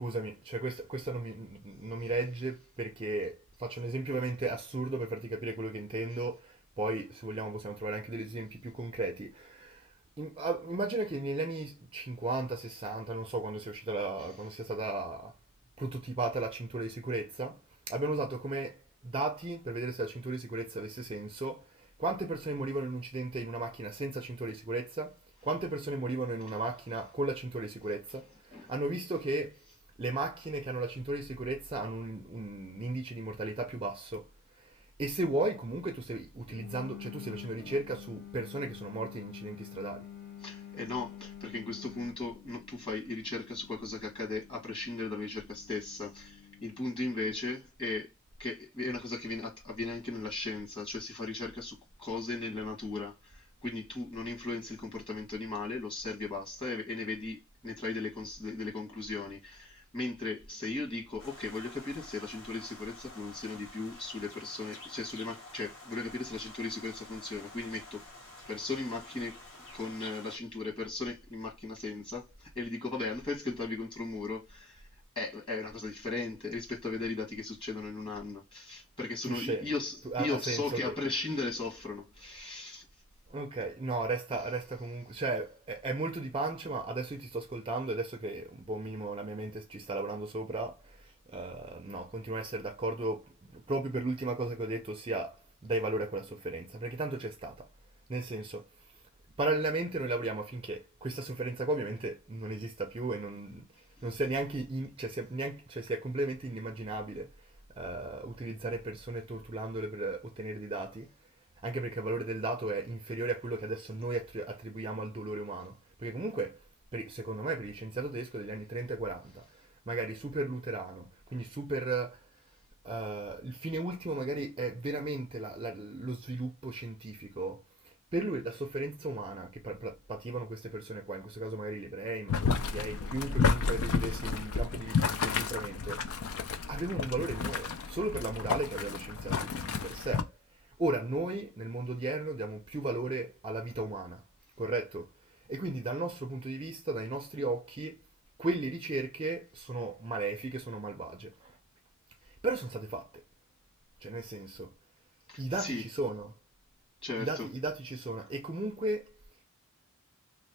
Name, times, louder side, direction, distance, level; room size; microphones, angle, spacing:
voice 1, 0.0-15.4 15.8-17.6 17.9-25.2 25.4-29.6 30.0-34.3 34.6-40.1 79.2-79.7 80.0-81.0 83.3-97.7 98.1-98.7 99.4-103.7 104.0-107.3 107.8-111.1 111.6-116.6 116.9-122.3 122.8-136.4 136.7-140.3 140.8-144.2 144.6-145.1 145.5-148.0 148.4-151.6 152.3-153.2 154.0-154.7 155.4-156.3 157.2-159.1, right 2 dB, 25° right, 0.4 m, -35 dB
sound 1, 36.5-47.3, left 10 dB, 50° left, 0.7 m, -48 dB
voice 2, 40.4-48.1 48.4-68.0 68.5-69.4 69.7-74.8 75.1-82.8 104.0-104.1 155.3-155.8 157.0-157.5, left 3 dB, 25° left, 1.5 m, -37 dB
sound 2, 61.2-70.4, left 2 dB, 65° left, 2.0 m, -50 dB
Boiling, 132.3-140.2, left 5 dB, 90° left, 0.4 m, -31 dB
3.1 x 2.1 x 4.1 m
head